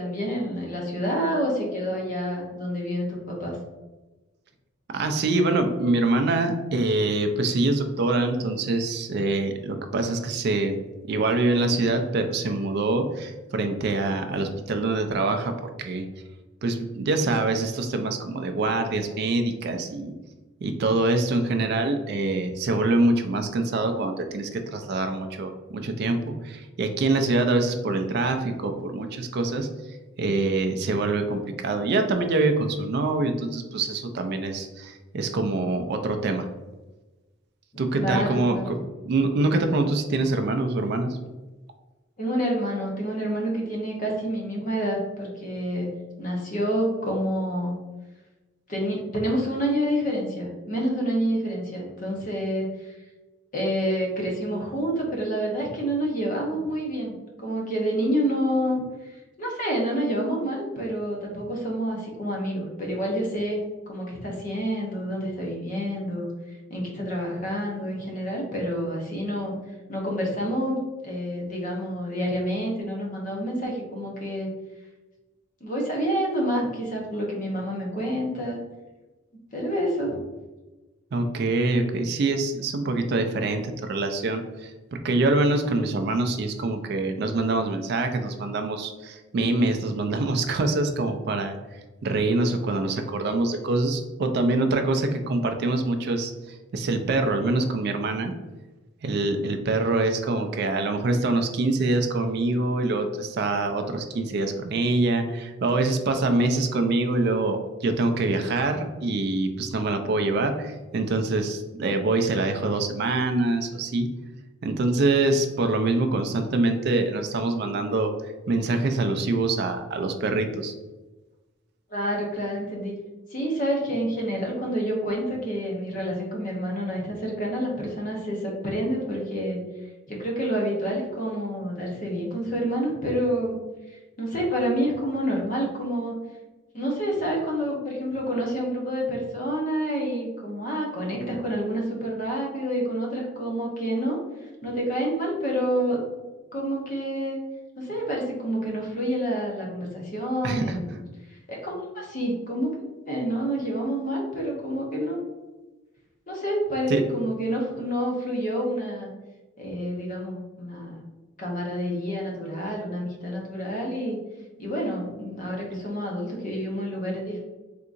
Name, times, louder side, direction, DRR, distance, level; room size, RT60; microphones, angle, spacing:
voice 1, 0.0-3.6 38.0-38.7 42.2-45.9 46.2-47.7 48.7-52.9 53.5-57.1 57.4-63.6 63.9-66.3 66.7-69.5 69.9-74.5 75.6-78.6 79.5-80.2 121.9-122.9 123.3-129.6 130.1-133.6 134.2-136.1 136.7-144.2 144.6-146.0 146.5-147.4 147.8-151.0 151.5-152.7 153.1-155.2 156.3-159.1 159.6-161.0 161.4-164.2 164.6-167.4, equal, 40° left, -1 dB, 0.8 m, -28 dB
voice 2, 4.9-10.8 11.1-15.5 15.8-16.0 16.6-20.1 20.6-29.7 30.2-36.5 37.8-38.7 39.0-41.2 81.1-84.7 85.0-91.6 92.0-98.3 99.0-114.1 114.6-118.1 118.5-120.7 150.4-150.8 156.9-157.0, right 2 dB, 50° right, 5 dB, 0.3 m, -25 dB
3.6 x 2.8 x 2.5 m, 1.1 s
head